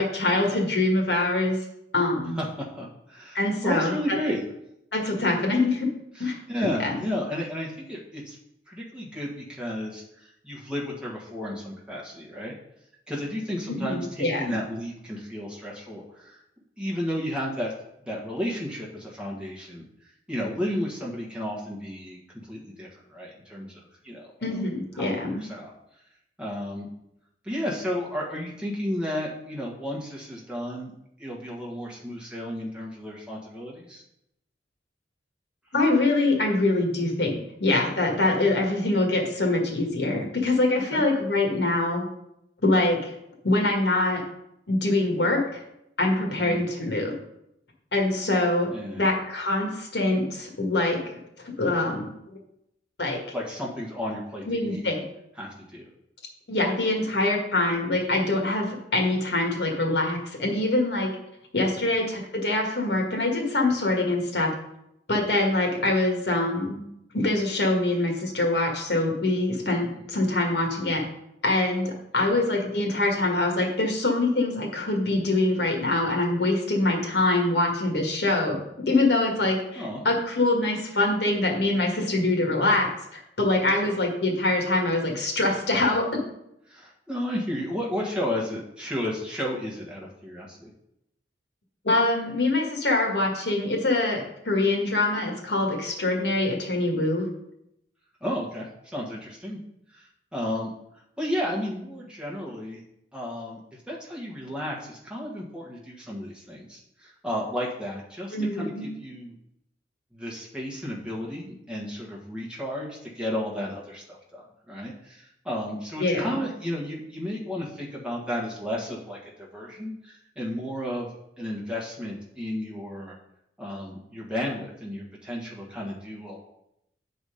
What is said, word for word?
childhood dream of ours, um, and Well, that's so really that's great. that's what's happening. Yeah, Yeah. yeah, and I and I think it it's particularly good because you've lived with her before in some capacity, right? Because I do think sometimes Mhm, taking yeah. that leap can feel stressful, even though you have that that relationship as a foundation. You know, living with somebody can often be completely different, right? In terms of, you know, um, Mhm, how it yeah. works out. Um, but yeah, so are are you thinking that, you know, once this is done, it'll be a little more smooth sailing in terms of the responsibilities? I really I really do think, yeah, that that e everything will get so much easier because, like, I feel Okay. like right now, like, when I'm not doing work, I'm Mhm. preparing to move, and so that Yeah. constant, like, um, like, Like something's on your plate that doing you thing have to do. Yeah, the entire time, like, I don't have any time to, like, relax, and even, like, yesterday, I took the day off from work, and I did some sorting and stuff, but then, like, I was, um there's a show me and my sister watch, so we spent some time watching it, and I was, like, the entire time, I was like, "There's so many things I could be doing right now, and I'm wasting my time watching this show," even though it's, like, Oh. a cool, nice, fun thing that me and my sister do to relax, but, like, I was, like, the entire time, I was, like, stressed out. No, I hear you. What what show is it show is show is it out of curiosity? Um, me and my sister are watching it's a Korean drama, it's called Extraordinary Attorney Woo. Oh, okay. Sounds interesting. Um, well, yeah, I mean, more generally, um, if that's how you relax, it's kind of important to do some of these things uh, like that, just to kind of give Mhm. you the space and ability and sort of recharge to get all that other stuff done, right? Um, so it's Yeah. kind of, you know, you you may want to think about that as less of like a diversion and more of an investment in your um, your bandwidth and your potential to kind of do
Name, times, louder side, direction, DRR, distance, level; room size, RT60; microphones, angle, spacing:
voice 1, 0.0-1.6 1.9-2.4 3.3-4.2 4.9-5.9 6.2-6.3 6.8-7.0 13.7-14.6 24.4-25.4 35.7-37.3 37.6-42.1 42.6-43.1 43.4-44.2 44.7-45.6 46.0-47.1 47.9-48.7 49.0-51.2 51.4-52.1 53.0-53.2 54.5-55.0 56.5-61.1 61.5-64.5 65.1-66.8 67.1-71.0 71.4-78.6 78.9-86.2 91.8-97.2 108.3-108.8 116.0-116.4, left 2 dB, 70° left, 0 dB, 1.7 m, -24 dB
voice 2, 2.3-4.4 6.1-8.4 8.7-12.6 13.1-16.4 16.8-17.7 18.0-19.8 20.3-22.2 22.5-24.3 24.9-25.7 26.4-26.9 27.4-30.9 31.2-34.0 40.9-41.0 46.3-46.6 48.7-49.2 53.3-54.8 55.4-55.9 61.7-62.0 72.3-72.4 79.7-80.0 83.8-84.0 86.7-90.7 98.2-99.6 99.9-100.7 101.2-102.8 103.1-103.6 103.9-109.3 110.1-121.1 121.4-123.1 123.6-126.4, equal, 5° right, -4 dB, 1.5 m, -33 dB
8.3 x 4.2 x 5.0 m, 0.81 s
head